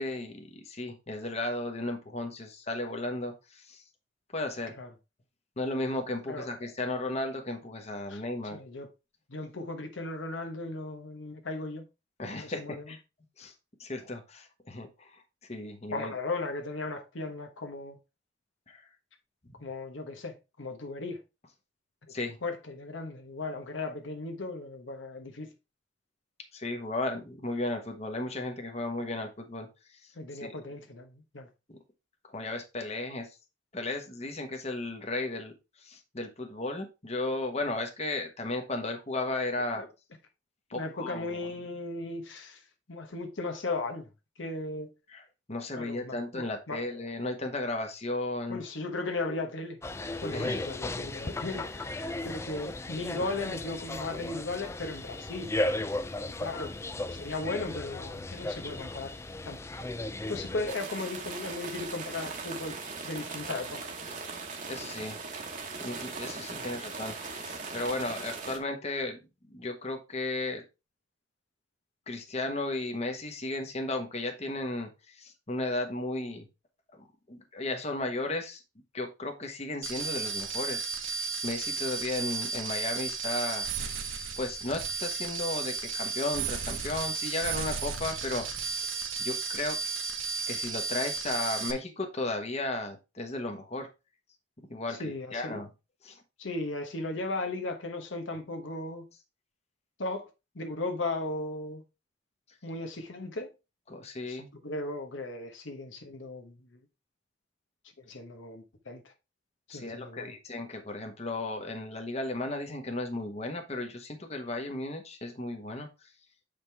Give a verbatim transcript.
y sí, es delgado, de un empujón se sale volando. Puede ser. Claro. No es lo mismo que empujes a Claro. Cristiano Ronaldo que empujes a Neymar. Sí, yo yo empujo a Cristiano Ronaldo y lo y me caigo yo, no se mueve. Cierto. Sí, O igual. Maradona, que tenía unas piernas como como yo qué sé, como tuberías, de Sí, fuerte, de grande. Igual, aunque era pequeñito, lo pues, es difícil. sí, jugaba muy bien al fútbol. Hay mucha gente que juega muy bien al fútbol. Y tenía Sí, potencia también, claro. como ya ves, Pelé es Pelé es dicen que es el rey del del fútbol. Yo, bueno, es que también cuando él jugaba era Una época poco muy muy hace muy demasiados años, que no se claro, veía más tanto en más la más tele, no hay tanta bueno, grabación. sí, yo creo que ni habría tele. Bueno, hay, porque porque mil goles, metió como más de mil goles, pero imposible. Yeah, they were kind of Claro, fucking stuff. sería bueno, pero no se puede comparar tampoco. I mean, they No se puede, es como dice, es muy difícil comparar fútbol de distintas épocas. Eso sí, mm, mm, eso sí tienes razón. Pero bueno, actualmente yo creo que Cristiano y Messi siguen siendo, aunque ya tienen una edad muy, ya son mayores, yo creo que siguen siendo de los mejores. Messi todavía en, en Miami está, pues no está siendo de que campeón tras campeón, sí ya ganó una copa, pero yo creo que si lo traes a México todavía es de lo mejor. Igual Sí, así, Cristiano. sí, eh, si lo llevas a ligas que no son tampoco top de Europa o muy exigentes, Co- sí, Sí, yo creo que siguen siendo, siguen siendo potentes, sí siguen es lo siendo que buenos. dicen, que por ejemplo en la liga alemana dicen que no es muy buena, pero yo siento que el Bayern Múnich es muy bueno.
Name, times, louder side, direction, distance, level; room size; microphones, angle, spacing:
voice 1, 0.0-3.8 4.3-4.7 5.6-8.6 12.2-13.0 13.4-13.5 13.8-15.2 15.5-16.1 18.7-18.8 22.1-22.4 26.5-29.7 30.0-30.1 30.4-30.5 31.7-31.8 32.3-33.3 33.7-35.5 35.8-39.8 40.7-41.4 45.1-45.2 45.5-48.6 49.3-49.4 50.3-50.6 64.7-65.2 65.8-69.2 69.5-70.6 72.1-76.4 77.3-78.6 78.9-83.7 84.4-88.9 89.2-89.8 90.5-93.9 94.7-95.7 96.0-96.2 103.9-104.5 109.7-115.9, left 2 dB, 35° left, 1.1 m, -35 dB
voice 2, 8.5-8.9 9.3-11.8 12.3-12.9 15.9-18.0 19.6-21.2 22.4-25.5 30.1-31.5 39.7-39.9 40.7-44.1 44.4-44.9 45.7-46.8 48.5-49.8 50.2-55.5 56.4-56.7 57.1-59.1 59.4-59.6 60.3-63.8 66.5-66.7 94.9-95.6 96.4-99.1 100.0-100.3 100.5-101.8 102.6-103.5 104.3-106.8 108.0-109.1 109.7-110.3, left 2 dB, 70° left, 1.1 m, -36 dB
sound 1, 49.8-60.7, left 2 dB, 15° left, 0.3 m, -36 dB
sound 2, 60.7-68.6, right 4 dB, 40° right, 1.2 m, -39 dB
sound 3, 79.8-91.7, right 5 dB, 85° right, 1.5 m, -34 dB
7.5 x 5.2 x 3.4 m
head